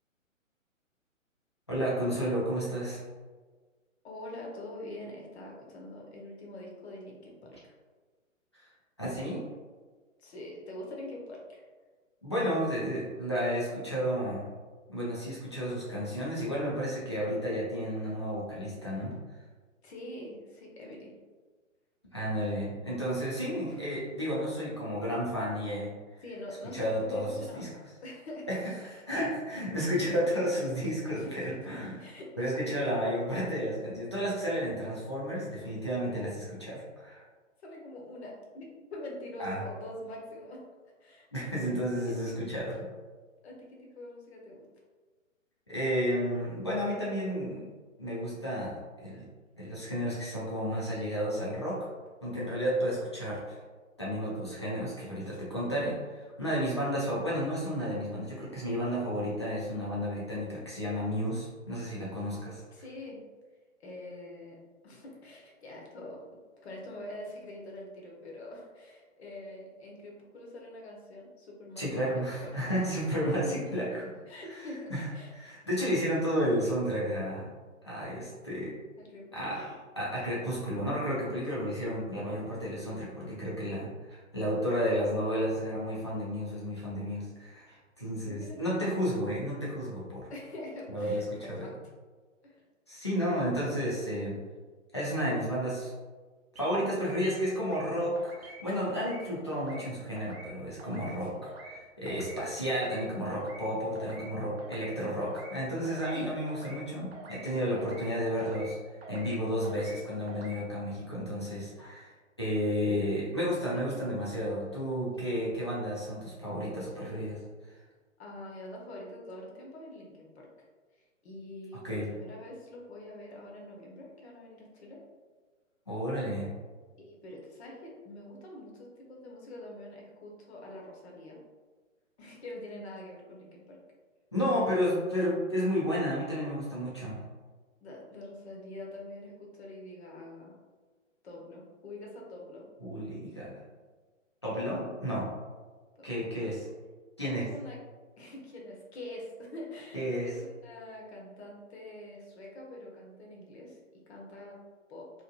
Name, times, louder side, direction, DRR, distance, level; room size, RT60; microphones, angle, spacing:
voice 1, 1.7-3.0 9.0-9.4 12.2-14.5 14.9-19.2 22.1-25.9 26.7-27.7 28.5-31.9 32.4-37.2 39.4-39.6 41.3-42.7 45.7-47.7 48.0-49.2 49.6-51.9 52.2-53.6 54.0-62.6 71.8-74.0 74.6-75.0 75.4-77.5 77.8-78.7 79.3-90.3 90.9-91.7 92.9-94.4 94.9-95.9 96.6-108.8 109.1-117.4 121.8-122.1 125.9-126.5 134.3-137.2 142.8-143.6 144.4-145.3 146.0-146.7 147.2-147.5 149.9-150.3, equal, 25° left, -7 dB, 0.3 m, -32 dB
voice 2, 4.0-7.8 10.2-11.7 19.8-21.1 26.2-27.7 28.0-28.5 29.8-30.0 31.1-31.6 32.0-32.6 37.6-40.6 41.0-41.3 42.1-42.4 43.4-44.7 62.7-63.2 63.8-64.6 64.8-66.2 66.6-72.6 73.2-73.6 74.3-75.3 79.0-79.6 81.4-81.5 88.2-88.6 90.3-91.8 92.4-92.6 106.1-106.3 107.7-107.9 113.7-113.9 118.2-120.5 121.2-125.0 127.0-131.4 132.2-133.8 137.8-140.5 141.2-142.6 146.0-146.1 146.4-146.5 147.2-147.8 148.2-154.6 154.9-155.1, left 1 dB, 55° left, -1 dB, 0.8 m, -45 dB
sound 1, 96.6-96.8 97.1-97.9 98.2-98.6 98.9-99.3 99.5-99.9 100.2-100.5 100.8-101.1 101.4-101.8 102.1-102.4 102.7-103.0 103.3-103.7 103.9-104.3 104.6-104.9 105.2-105.6 105.8-106.2 106.5-106.8 107.1-107.5 107.7-108.1 108.4-108.7 109.0-109.4 109.6-110.0 110.3-110.6, right 2 dB, 50° right, 0.5 m, -46 dB
2.6 x 2.4 x 2.2 m, 1.4 s
figure-of-eight pair, 135°, 40 cm